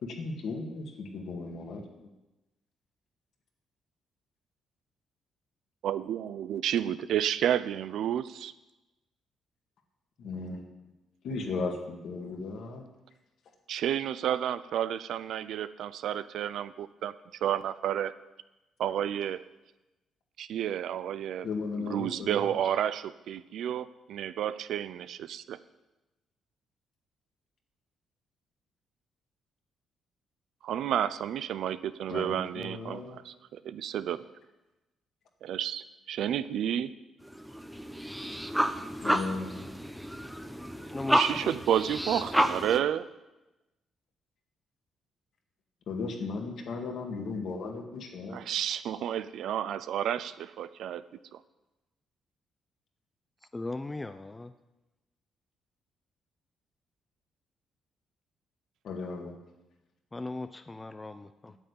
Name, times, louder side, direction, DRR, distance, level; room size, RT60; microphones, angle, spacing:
voice 1, 0.0-2.1 10.2-10.7 11.2-12.9 21.4-22.6 32.1-33.2 39.0-39.7 45.9-48.4 58.8-59.4, left 4 dB, 70° left, 3 dB, 2.1 m, -36 dB
voice 2, 5.8-8.5 13.7-17.1 17.4-18.1 18.8-19.4 20.4-21.5 21.9-25.6 30.6-34.2 35.4-36.9 41.2-43.1 48.3-51.0 51.3-51.4, right 10 dB, 75° right, 15 dB, 0.5 m, -31 dB
sound 1, 37.3-42.8, equal, 5° right, 0.8 m, -30 dB
voice 3, 40.9-41.5 53.5-54.5 60.1-61.6, left 2 dB, 20° left, 10 dB, 0.5 m, -38 dB
9.1 x 7.9 x 8.3 m, 1.0 s
cardioid pair, 90°, 0 cm